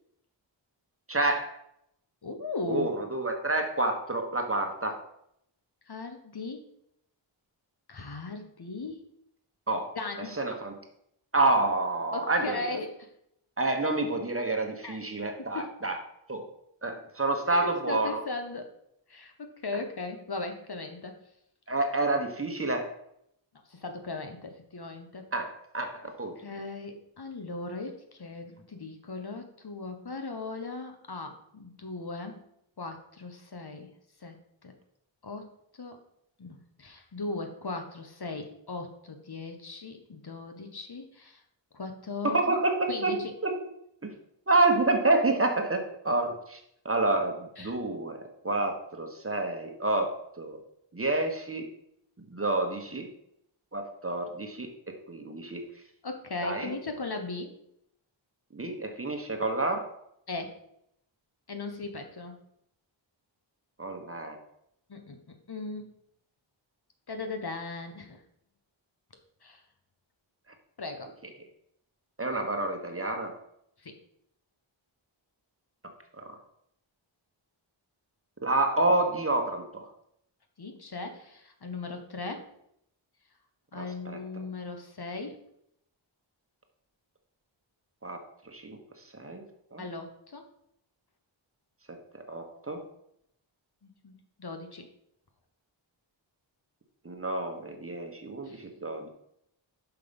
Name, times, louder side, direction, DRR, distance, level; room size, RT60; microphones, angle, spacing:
voice 1, 1.1-1.5 2.7-5.0 9.7-9.9 10.4-10.7 11.3-12.6 13.6-16.0 16.3-16.5 16.8-18.2 21.7-22.9 25.3-26.4 42.2-43.1 43.4-43.5 44.0-44.1 44.5-46.6 46.8-50.6 50.9-51.6 52.3-53.1 53.7-55.6 56.4-56.7 58.5-59.9 63.8-64.4 72.2-73.3 75.8-76.4 78.4-79.9 83.7-84.2 88.0-88.2 88.4-88.8 89.1-89.4 89.7-89.8 91.9-92.0 92.3-92.8 97.0-99.1, right 2 dB, 30° right, 4 dB, 1.2 m, -28 dB
voice 2, 2.2-2.9 5.9-6.7 7.9-9.0 9.9-10.4 12.1-13.1 14.8-15.0 15.5-15.7 17.6-18.7 19.1-21.2 23.7-25.3 26.4-32.4 32.8-33.9 34.2-34.4 34.6-34.7 35.2-36.0 36.4-41.4 41.7-42.5 42.9-43.3 47.6-47.8 56.0-57.5 60.3-60.6 61.5-62.4 64.9-65.9 67.1-68.2 69.4-69.6 70.8-71.1 73.8-74.0 80.6-82.5 83.7-85.4 89.8-90.4 93.8-94.9 98.4-98.6, left 3 dB, 50° left, 5 dB, 1.1 m, -38 dB
5.9 x 5.5 x 5.2 m, 0.75 s
wide cardioid pair, 55°, 47 cm